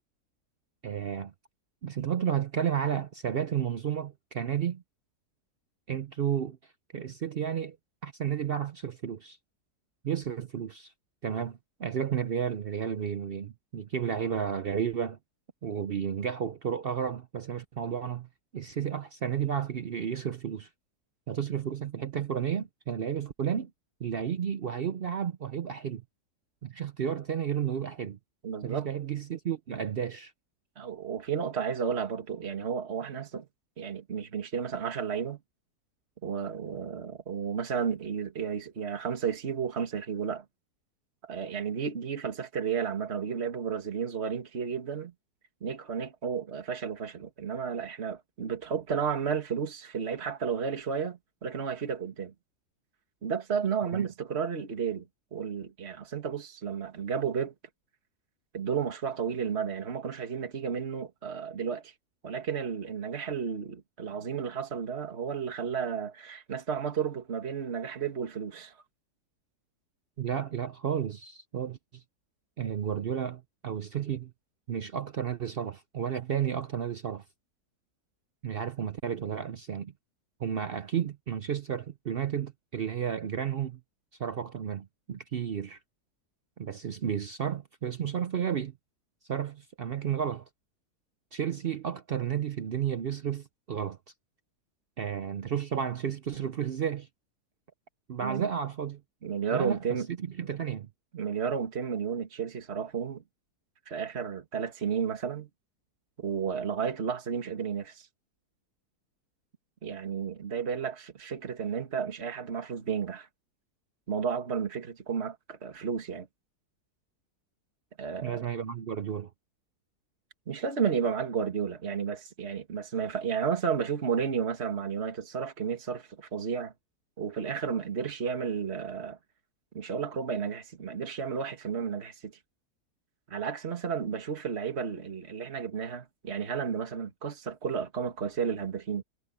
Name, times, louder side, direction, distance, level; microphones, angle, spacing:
voice 1, 0.8-1.3 1.8-4.8 5.9-6.6 6.9-7.8 8.0-9.4 10.0-10.9 11.2-15.2 15.6-18.3 18.5-20.7 21.3-23.7 24.0-26.0 26.6-28.2 28.6-30.3 53.9-54.1 70.2-72.0 72.6-74.3 74.7-77.2 78.4-79.9 80.4-83.8 84.2-85.8 86.6-88.7 89.3-90.5 91.3-94.0 95.0-97.1 98.1-99.0 99.5-100.9 118.2-119.3, right 8 dB, 65° right, 0.5 m, -32 dB
voice 2, 28.4-28.9 30.8-33.5 33.8-35.4 36.2-40.4 41.2-45.1 45.6-52.3 53.2-55.0 55.3-57.5 58.5-61.9 62.2-68.7 98.2-98.5 99.2-100.1 101.1-103.2 103.9-105.5 106.2-108.1 109.8-113.3 114.1-116.3 118.0-118.5 120.5-126.7 127.2-129.2 129.7-132.3 133.3-139.0, right 6 dB, 40° right, 2.1 m, -32 dB
omnidirectional pair, 1.7 m